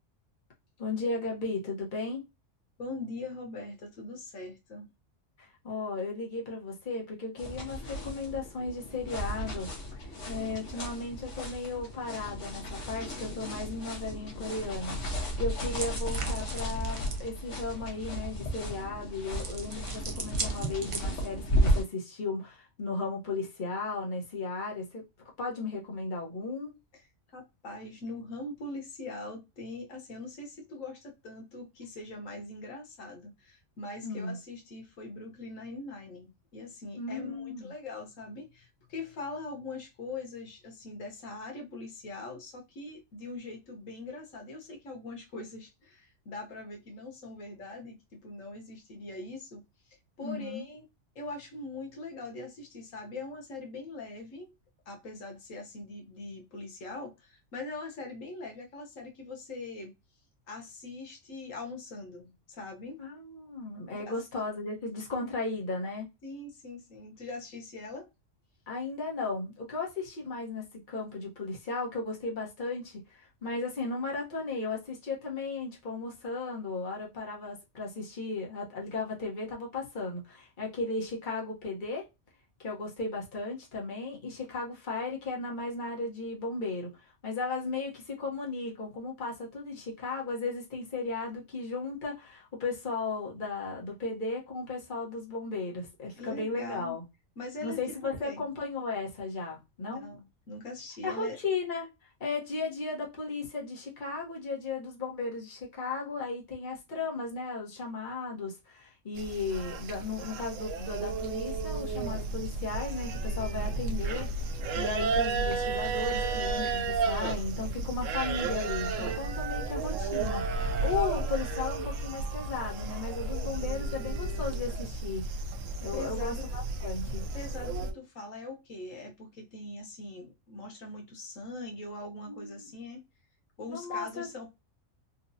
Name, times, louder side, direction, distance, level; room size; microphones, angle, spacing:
voice 1, 0.8-2.2 5.4-25.0 25.4-26.8 34.0-34.4 37.0-37.7 50.2-50.6 63.0-66.1 68.7-82.1 82.6-97.0 97.6-100.1 101.0-125.4 125.8-127.3 132.3-132.7 133.7-134.3, left 3 dB, 40° left, 1.2 m, -35 dB
voice 2, 2.8-4.9 27.3-50.8 51.1-54.5 54.9-59.9 60.5-63.0 63.9-64.1 66.2-68.1 96.1-97.0 97.4-98.4 99.9-101.4 125.9-126.4 127.3-133.0 133.6-134.5, left 2 dB, 85° left, 1.4 m, -42 dB
sound 1, 7.4-21.8, equal, 70° left, 1.4 m, -34 dB
sound 2, 15.7-17.3 19.3-21.4, right 4 dB, 40° right, 0.4 m, -39 dB
sound 3, 109.2-127.9, right 3 dB, 80° right, 1.0 m, -33 dB
4.1 x 2.3 x 2.7 m
omnidirectional pair, 1.3 m